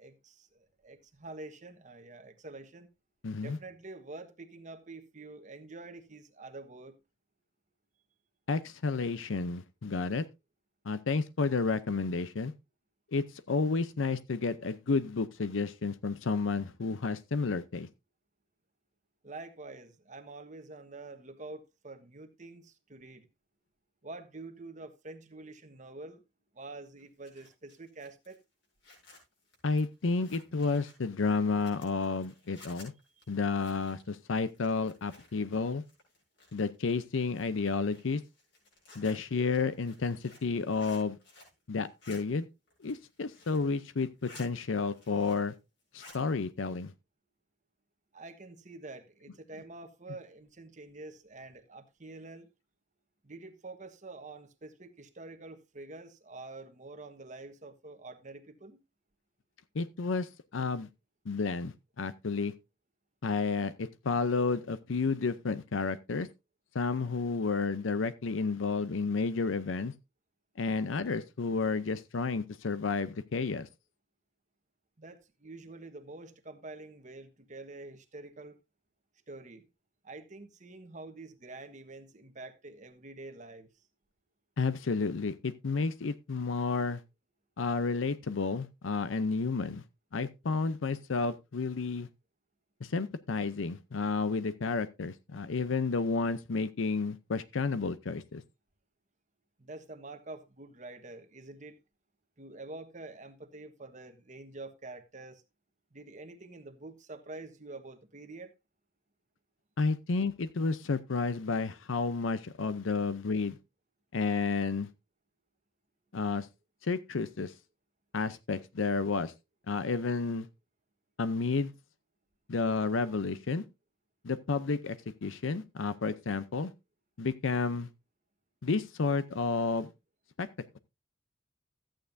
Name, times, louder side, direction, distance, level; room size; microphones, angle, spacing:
voice 1, 0.0-2.9 3.4-7.0 19.2-23.3 24.0-26.2 26.5-28.4 33.2-33.3 48.1-52.5 53.2-58.8 75.0-78.6 79.3-79.7 80.0-83.7 99.6-101.8 102.4-105.4 105.9-108.5, right 2 dB, 40° right, 1.2 m, -47 dB
voice 2, 3.2-3.6 8.5-10.2 10.9-12.5 13.1-17.9 29.6-32.9 33.3-35.8 36.5-38.2 38.9-41.2 41.7-42.4 42.8-45.5 45.9-46.9 59.7-60.9 61.3-62.5 63.2-66.3 66.7-69.9 70.6-73.7 84.6-87.0 87.6-89.8 90.1-92.1 92.8-98.4 109.8-113.6 114.1-114.9 116.1-116.5 116.8-117.5 118.1-119.3 119.7-120.5 121.2-121.7 122.5-123.6 124.2-125.0 125.2-126.7 127.2-127.9 128.6-129.9 130.4-130.5, left 4 dB, 85° left, 0.6 m, -31 dB
Zipper (clothing), 27.0-35.6 35.8-36.8 37.3-41.6 41.8-42.2 42.7-43.7 44.0-44.5 44.8-45.5 45.8-46.2, left 2 dB, 65° left, 6.0 m, -56 dB
14.0 x 9.0 x 2.6 m
head